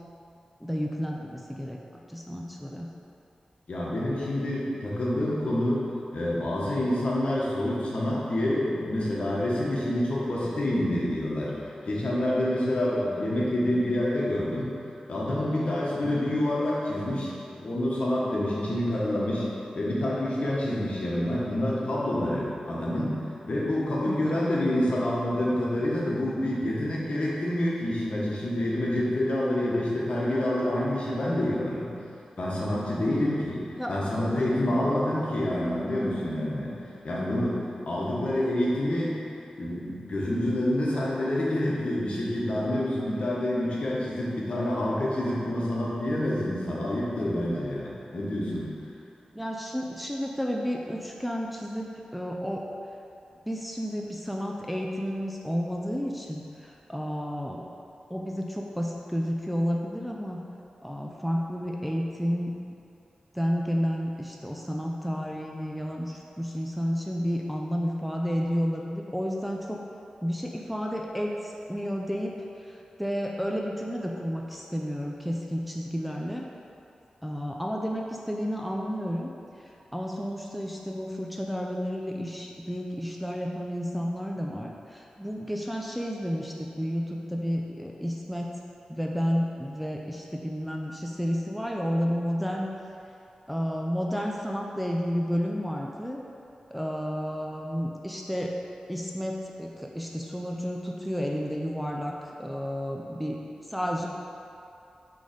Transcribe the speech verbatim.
da yüklenmemesi gerek bence sanatçılara. Ya benim şimdi takıldığım konu e, bazı insanlar soyut sanat diye mesela resim işini çok basite indirgiyorlar. Geçenlerde mesela yemek yediğim bir yerde gördüm. Adamın bir tanesi böyle bir yuvarlak çizmiş. Onu sanat demiş, içini karalamış ve bir tane üçgen çizmiş yanına. Bunlar tabloları adamın. Ve bu kabul gören de bir insan anladığım kadarıyla da bu bir yetenek gerektirmiyor ki işin açığı. Şimdi elime cetveli alır ya da işte pergeli alır aynı işi ben de yaparım. Ben sanatçı değilim ki. Ya. Ben sanat eğitimi almadım ki yani, biliyor musun yani? Yani bunu aldıkları eğitimi gözümüzün önünde sermeleri gerektiği bir şekilde, anlıyor musun? Bir tane üçgen çizip, bir tane halka çizip buna sanat diyemez insan. Ayıptır bence ya. Ne diyorsun? Ya şimdi, şimdi tabii bir üçgen çizip e, o biz şimdi bir sanat eğitimimiz olmadığı için aa, o bize çok basit gözüküyor olabilir ama aa, farklı bir eğitimden gelen işte o sanat tarihini yalan uçurtmuş insan için bir anlam ifade ediyor olabilir. O yüzden çok bir şey ifade etmiyor deyip de öyle bir cümle de kurmak istemiyorum keskin çizgilerle. Aa, ama demek istediğini anlıyorum. Ama sonuçta işte bu fırça darbeleriyle iş, büyük işler yapan insanlar da var. Bu geçen şey izlemiştik, bu YouTube'da bir İsmet ve ben ve işte bilmem bir şey serisi var ya, orada bir modern modern sanatla ilgili bir bölüm vardı. İşte İsmet işte sunucunu tutuyor elinde yuvarlak bir sadece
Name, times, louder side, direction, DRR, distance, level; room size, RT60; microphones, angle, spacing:
voice 1, 0.6-2.9 24.0-25.0 33.8-33.9 34.4-34.8 49.3-52.7 53.5-57.6 58.1-60.4 60.8-62.5 63.3-69.8 70.2-76.5 77.2-79.3 79.9-88.5 88.9-92.7 93.5-96.2 96.7-98.5 98.9-102.1 102.4-103.4 103.7-104.1, equal, ahead, -1 dB, 0.5 m, -31 dB
voice 2, 3.7-5.8 6.1-11.5 11.8-14.7 15.1-19.5 19.7-23.2 23.5-31.9 32.4-36.8 37.0-39.2 39.6-48.7, left 1 dB, 65° left, -6 dB, 1.3 m, -27 dB
5.2 x 3.9 x 5.2 m, 2.7 s
wide cardioid pair, 70°, 2 cm